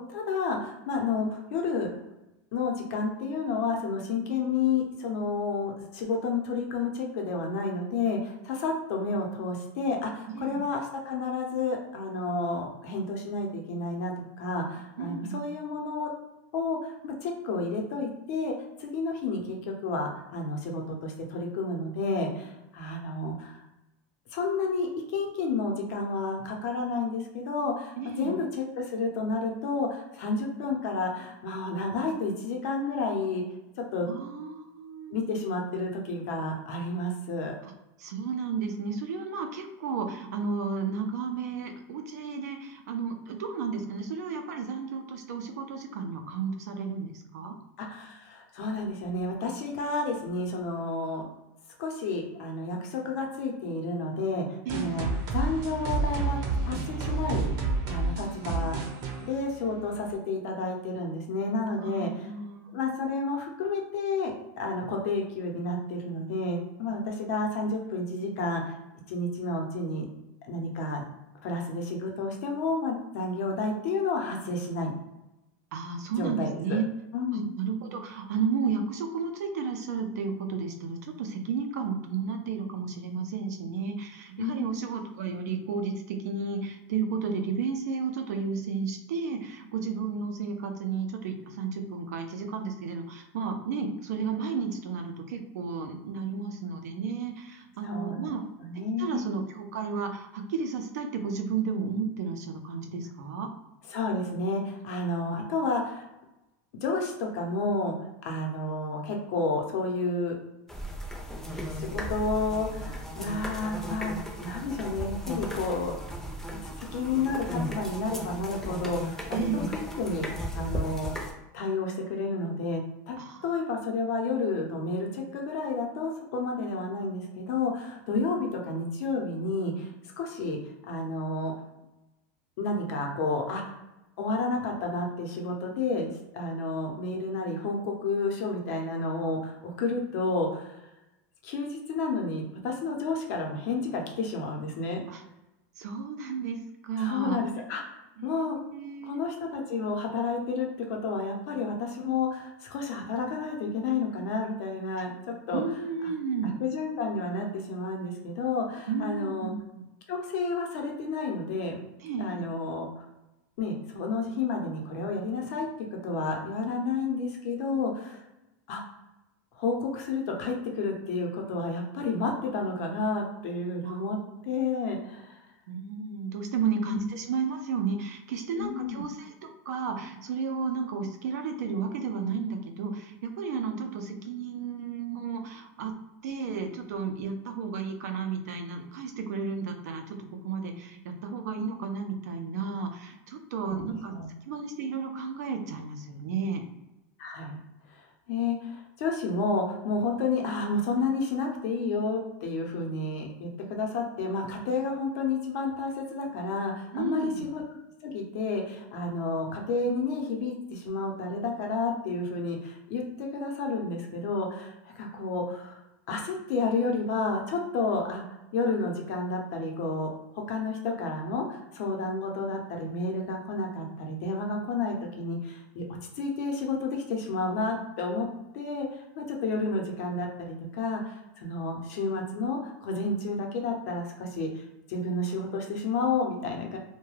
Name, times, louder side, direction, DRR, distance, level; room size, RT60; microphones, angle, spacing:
voice 1, 0.0-1.9 2.5-16.1 16.5-18.5 18.8-23.6 24.3-33.4 33.9-34.1 35.1-37.5 47.8-51.2 51.8-55.1 55.3-57.5 57.9-58.8 59.2-62.1 62.7-68.8 69.1-70.1 70.4-71.0 71.4-75.0 76.2-76.8 77.1-77.5 84.4-84.7 97.8-98.3 98.6-99.3 103.9-106.1 106.8-108.0 108.2-110.3 111.7-116.0 116.6-120.3 120.5-121.3 121.5-123.2 123.4-129.9 130.2-131.5 132.6-133.8 134.2-140.8 141.4-145.0 147.0-148.0 148.2-148.6 149.0-155.6 156.4-159.5 160.1-161.8 162.2-162.9 163.6-165.7 166.0-168.2 168.7-168.8 169.6-174.2 174.4-175.4 176.9-177.1 178.6-179.0 193.6-194.3 197.2-197.6 197.9-207.6 208.0-215.8 216.1-218.2 218.5-228.3 228.5-234.6 234.9-236.8, left 3 dB, 70° left, 1 dB, 0.7 m, -31 dB
voice 2, 10.3-10.6 15.0-15.4 28.0-28.4 34.1-35.2 37.6-37.7 38.0-47.6 54.7-55.0 61.8-62.8 75.7-76.9 77.3-98.4 99.0-103.5 119.3-119.8 123.2-123.5 145.1-145.2 145.8-147.4 148.2-149.1 155.5-156.6 158.9-159.8 162.0-162.4 173.8-174.0 175.7-185.9 186.2-194.2 194.5-196.6 206.9-207.5, right 5 dB, 85° right, 4 dB, 0.5 m, -33 dB
sound 1, 54.7-60.1, right 4 dB, 45° right, 0.7 m, -30 dB
sound 2, 110.7-121.3, equal, 5° left, 0.5 m, -36 dB
2.3 x 2.2 x 3.1 m, 0.94 s
supercardioid pair, 130°, 9 cm